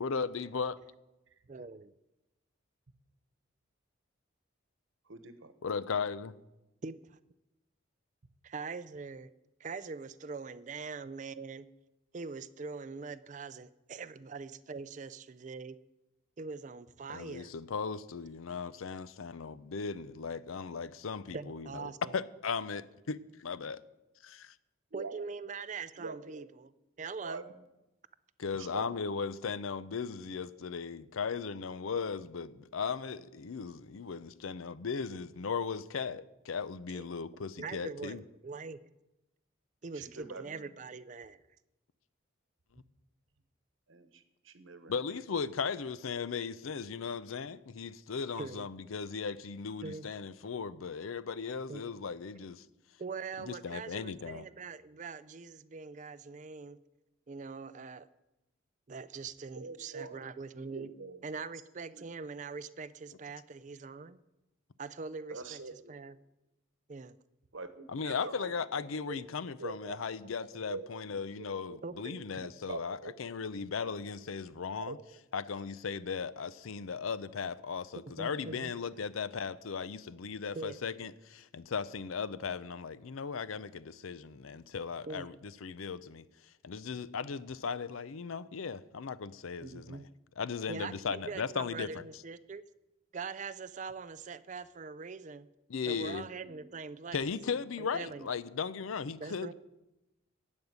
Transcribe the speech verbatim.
What up, D-Pop? Hey. Who D-Pop? What up, Kaiser? D- Kaiser. Kaiser was throwing down, man. He was throwing mud pies in everybody's face yesterday. He was on fire. As he's supposed to, you know what I'm saying? Stand on business. Like, unlike some people, you know. Awesome. I'm it. My bad. What do you mean by that, some people? Hello? Because Ahmed wasn't standing on business yesterday. Kaiser none was, but Ahmed, he was he wasn't standing on business, nor was Cat. Cat was being a little pussy cat too. Like, he was kicking everybody's ass. And she, she made but at least what Kaiser was saying made sense, you know what I'm saying? He stood on something because he actually knew what he's standing for, but everybody else, it was like they just, well, just what Kaiser was saying about, about Jesus being God's name, you know, uh, that just didn't set right with me. And I respect him and I respect his path that he's on. I totally respect his path. Yeah. I mean, I feel like I, I get where you're coming from and how you got to that point of, you know, believing that. So I, I can't really battle against say it's wrong. I can only say that I've seen the other path also, because I already been looked at that path too. I used to believe that for a second until I seen the other path, and I'm like, you know what, I gotta make a decision until I, I this revealed to me. And it's just I just decided, like, you know, yeah, I'm not going to say it's his name. I just ended yeah, up deciding that. That's the only difference. God has us all on a set path for a reason. Yeah. So we're all heading the same place. He could be right. Like, don't get me wrong. He That's could. Right.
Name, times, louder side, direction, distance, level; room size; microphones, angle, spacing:
voice 1, 0.0-0.8 5.6-6.3 17.1-23.8 24.2-24.5 28.4-38.2 44.9-52.6 53.4-54.5 67.9-75.0 75.3-86.2 86.6-90.1 90.4-92.0 95.7-96.2 97.1-99.5, left 5 dB, 80° left, 0.5 m, -37 dB
voice 2, 1.5-1.9 6.8-7.2 8.4-9.3 9.6-11.7 12.1-15.8 16.4-17.5 21.3-22.2 24.9-26.7 27.0-27.5 36.9-37.0 37.6-38.9 39.8-41.4 48.4-48.7 49.8-50.1 51.7-51.8 53.0-56.8 57.3-58.1 58.9-60.9 61.2-64.2 64.8-66.2 66.9-67.2 71.8-72.3 78.1-78.7 80.5-80.8 85.1-85.3 89.6-90.1 90.7-92.6 93.1-95.5 95.9-97.2 97.8-98.3 99.2-99.5, right 4 dB, 35° right, 0.4 m, -43 dB
voice 3, 5.1-5.5 24.9-25.2 26.0-26.5 27.2-27.4 28.5-28.8 39.9-40.6 43.9-44.9 59.6-60.3 60.7-61.2 61.9-62.1 65.3-65.9 67.5-68.5 69.1-69.2 69.6-70.0 70.5-70.9 71.4-71.8 72.7-73.1 74.8-75.0 96.4-96.6, right 3 dB, 70° right, 1.1 m, -44 dB
15.0 x 5.3 x 9.4 m
head